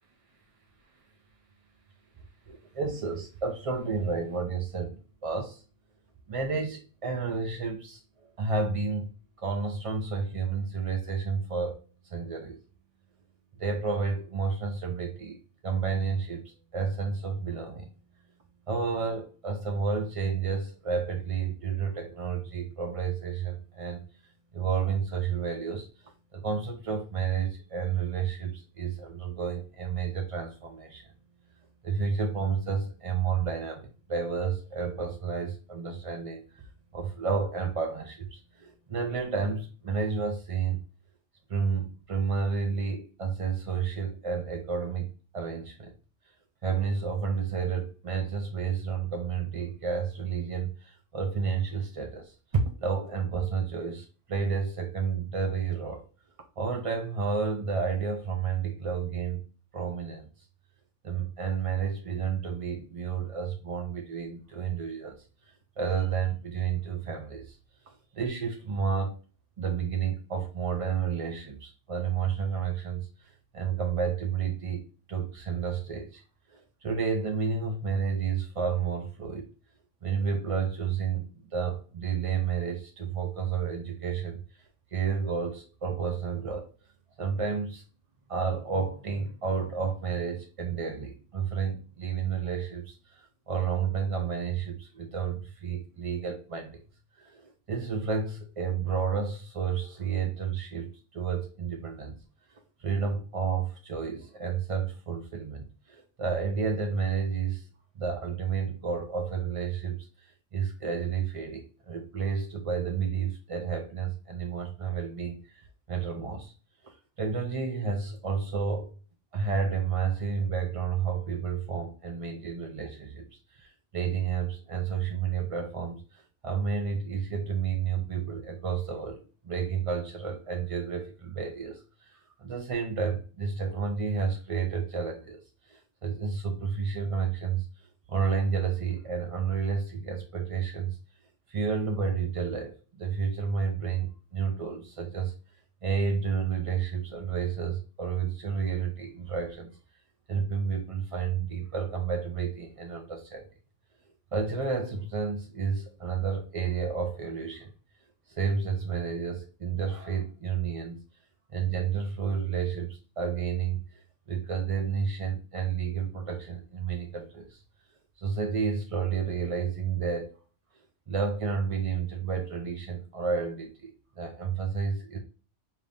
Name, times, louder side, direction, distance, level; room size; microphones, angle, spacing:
voice 1, 2.5-5.6 6.3-9.1 9.4-11.8 12.0-12.6 13.5-15.4 15.6-17.9 18.7-31.1 31.8-40.8 41.5-45.9 46.6-56.0 56.6-59.4 59.7-60.3 61.0-65.3 65.8-67.6 67.9-69.1 69.6-74.8 75.1-76.2 76.5-79.5 80.0-86.7 87.2-87.8 88.3-96.8 97.2-102.2 102.5-107.7 108.0-116.5 116.8-118.9 119.3-141.0 141.5-145.3 145.8-149.7 150.3-153.4 154.3-157.7 158.3-161.0 161.5-167.6 168.2-170.3 171.1-175.2, right 6 dB, 50° right, 0.4 m, -31 dB
5.1 x 2.8 x 2.4 m
omnidirectional pair, 1.2 m